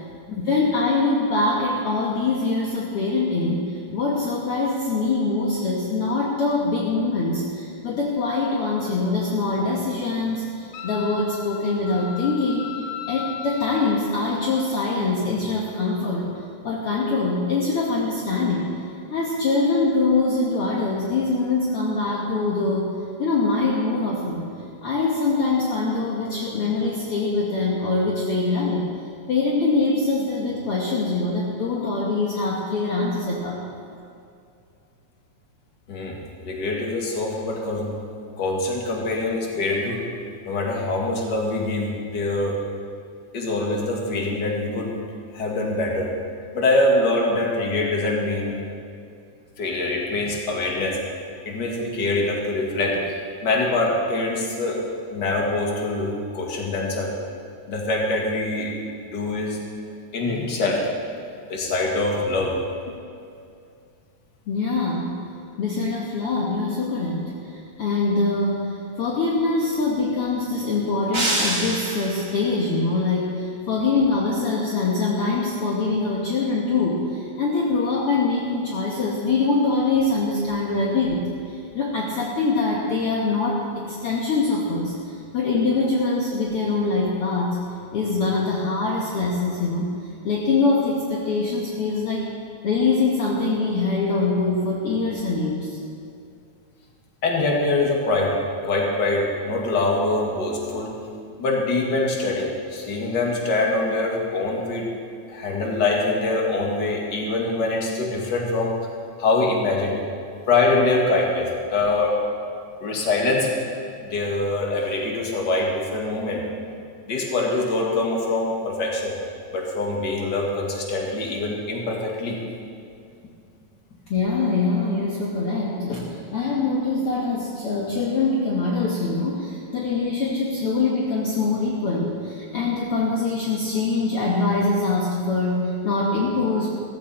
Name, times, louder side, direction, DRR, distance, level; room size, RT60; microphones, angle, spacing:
voice 1, 0.5-12.7 13.1-16.3 16.6-22.9 23.2-24.4 24.8-28.8 29.3-33.6 64.5-65.2 65.6-87.6 87.9-89.9 90.2-92.3 92.6-95.8 124.1-136.7, left 3 dB, 55° left, -3 dB, 2.1 m, -23 dB
Wind instrument woodwind instrument, 10.7-14.0, left 9 dB, 80° left, 2.3 m, -36 dB
voice 2, 35.9-37.9 38.4-40.0 40.4-42.6 43.3-45.0 45.3-46.1 46.5-48.6 49.6-51.0 51.4-53.1 53.4-54.8 55.1-57.1 57.7-58.7 59.1-59.6 60.1-60.8 61.5-62.6 97.2-98.4 98.6-101.0 101.4-104.9 105.3-108.8 109.2-110.0 110.5-112.2 112.8-113.5 114.1-116.4 117.1-119.2 119.5-122.4, left 2 dB, 40° left, -1 dB, 2.3 m, -24 dB
sound 1, 71.1-72.4, right 1 dB, 20° right, 2.0 m, -25 dB
16.0 x 15.0 x 4.3 m, 2.4 s
omnidirectional pair, 3.3 m